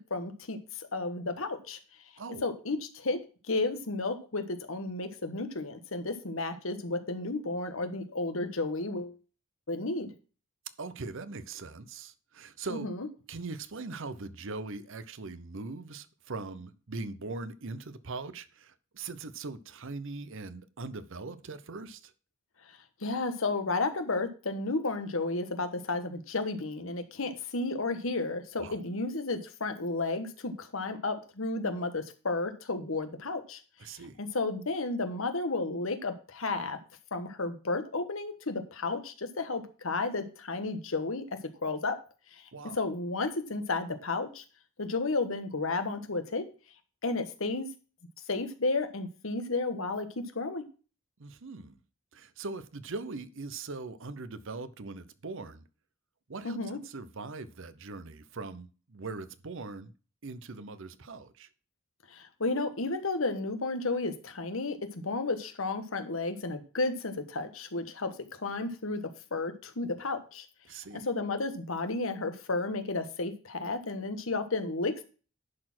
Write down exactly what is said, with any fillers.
from teats of the pouch. And Oh, so each tit gives milk with its own mix of nutrients, and this matches what the newborn or the older Joey would would need. okay, that makes sense. So, Mhm. can you explain how the joey actually moves from being born into the pouch since it's so tiny and undeveloped at first? Yeah, so right after birth, the newborn Joey is about the size of a jelly bean and it can't see or hear. So it Wow, uses its front legs to climb up through the mother's fur toward the pouch. I see. And so then the mother will lick a path from her birth opening to the pouch just to help guide the tiny Joey as it crawls up. And so Wow. once it's inside the pouch, the Joey will then grab onto its hip and it stays safe there and feeds there while it keeps growing. Hmm. So, if the joey is so underdeveloped when it's born, what helps it Mhm. survive that journey from where it's born into the mother's pouch? Well, you know, even though the newborn joey is tiny, it's born with strong front legs and a good sense of touch, which helps it climb through the fur to the pouch. I And so see. the mother's body and her fur make it a safe path, and then she often licks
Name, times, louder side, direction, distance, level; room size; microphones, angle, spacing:
voice 1, 0.1-1.8 2.4-3.2 3.5-9.1 9.7-10.1 12.7-12.9 23.0-33.6 34.2-36.8 37.1-42.0 42.3-42.4 42.8-44.4 44.8-46.5 47.0-47.7 48.3-50.6 56.4-56.8 62.1-70.5 71.1-75.0, left 3 dB, 65° left, 1.2 m, -32 dB
voice 2, 10.8-12.9 13.3-22.1 28.6-28.8 33.8-34.2 42.5-42.8 51.2-51.8 52.1-55.6 56.3-59.9 60.2-61.5 70.6-71.1, right 3 dB, 65° right, 0.8 m, -41 dB
11.0 x 4.3 x 6.0 m
head